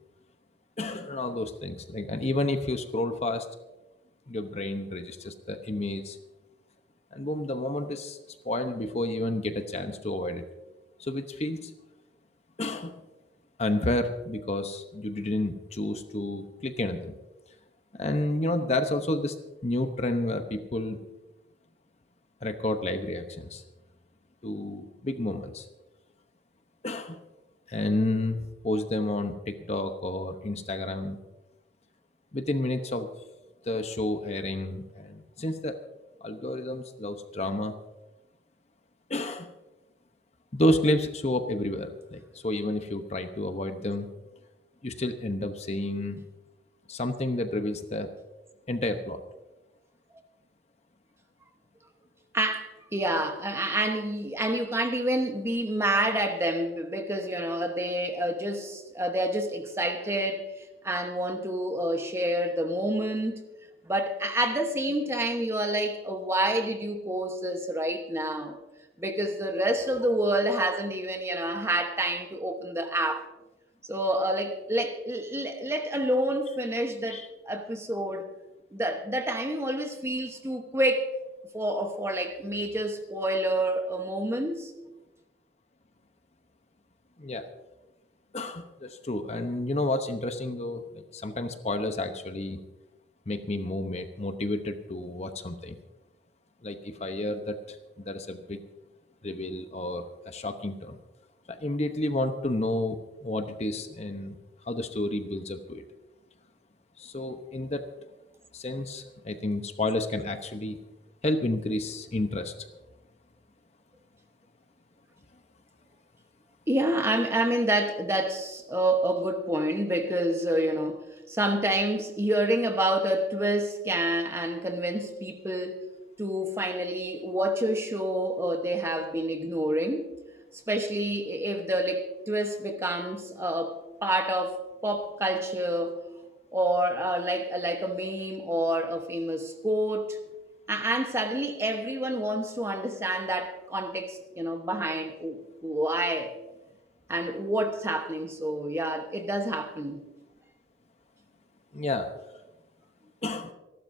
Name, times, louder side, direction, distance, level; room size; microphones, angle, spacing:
voice 1, 0.8-3.5 4.3-6.2 7.1-8.2 8.4-10.4 11.0-11.7 12.6-13.0 13.6-17.1 17.9-19.3 19.6-21.1 22.4-23.6 24.4-25.7 26.8-27.2 27.7-31.2 32.3-33.1 33.6-35.8 36.2-37.7 39.1-39.5 40.5-44.1 44.8-46.2 46.9-48.1 48.7-49.2 77.1-77.3 87.2-87.5 88.3-92.6 93.3-95.8 96.6-98.6 99.2-101.0 101.5-104.4 104.6-105.8 107.0-107.9 108.5-110.8 111.2-112.7 151.7-152.1 153.2-153.5, left 1 dB, 35° left, 0.9 m, -30 dB
voice 2, 52.3-60.5 60.8-63.4 63.9-68.6 69.0-73.3 73.9-78.2 78.7-81.1 81.5-84.7 116.7-125.8 126.2-130.1 130.7-136.0 136.5-140.2 140.7-146.3 147.1-150.0, right 1 dB, 15° right, 1.1 m, -28 dB
27.5 x 12.0 x 2.7 m
head